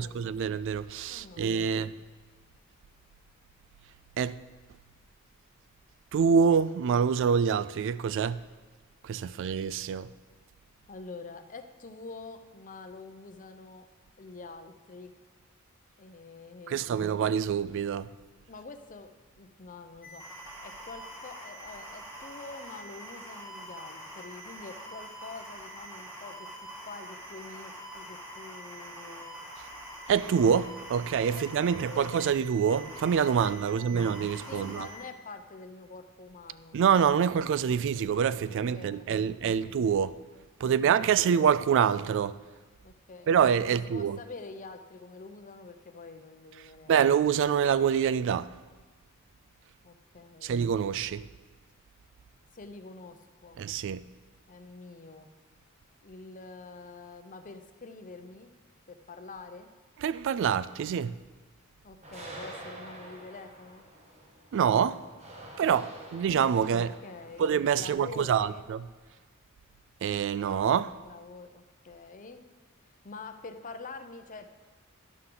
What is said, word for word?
Scusa, è vero, è vero. E... È tuo ma lo usano gli altri, che cos'è? Questo è facilissimo. Allora, è tuo ma lo usano gli altri. E... Questo me lo pari subito. Ma questo, no, non lo so. È, qualco... è, è tuo ma lo usano gli altri, quindi è qualcosa, diciamo, un po' che tu fai, che tu emetti, che tu... È tuo? Ok, effettivamente è qualcosa di tuo. Fammi la domanda, così almeno non mi risponda. Non è parte del mio corpo umano. No, no, non è qualcosa di fisico, però effettivamente è, il- è il tuo. Potrebbe anche essere di qualcun altro, Ok. però è, è il Vuoi tuo. sapere gli altri come lo usano? Perché poi non lo Beh, lo usano nella quotidianità, Ok. se li conosci. Se li conosco, Eh sì. è mio. Il... Ma per scrivermi? Per parlare? Per parlarti, sì. Ok, deve essere il numero di telefono? No, però diciamo che Ok, potrebbe essere lavoro, qualcos'altro. E no. lavoro, ok. Ma per parlarmi, cioè,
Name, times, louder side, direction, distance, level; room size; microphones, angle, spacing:
voice 1, 0.0-1.9 4.2-4.4 6.1-8.4 9.0-10.1 16.7-18.1 30.1-34.9 36.7-40.2 40.6-42.4 43.3-44.2 46.9-48.5 50.4-51.3 53.6-54.0 60.0-61.2 64.5-65.0 65.6-65.9 66.1-67.0 67.4-68.8 70.0-71.0, right 7 dB, 60° right, 0.3 m, -26 dB
voice 2, 1.1-1.9 10.9-13.9 14.2-15.1 16.0-17.3 18.5-19.1 19.4-20.2 20.6-29.4 30.9-31.0 31.3-32.1 33.4-34.1 34.5-36.8 38.4-39.7 40.6-41.3 42.8-43.3 43.6-47.0 49.8-50.5 52.5-53.6 54.5-55.3 56.0-58.6 58.9-59.7 61.8-63.9 65.6-65.7 66.1-66.2 66.6-67.5 67.8-68.7 71.0-72.5 73.0-74.6, left 3 dB, 40° left, 0.7 m, -46 dB
ZX Spectrum reading a tape, 20.0-35.0, right 1 dB, 10° right, 3.3 m, -45 dB
sound 1, 62.0-68.5, right 1 dB, 30° right, 1.3 m, -48 dB
11.5 x 11.5 x 3.9 m
head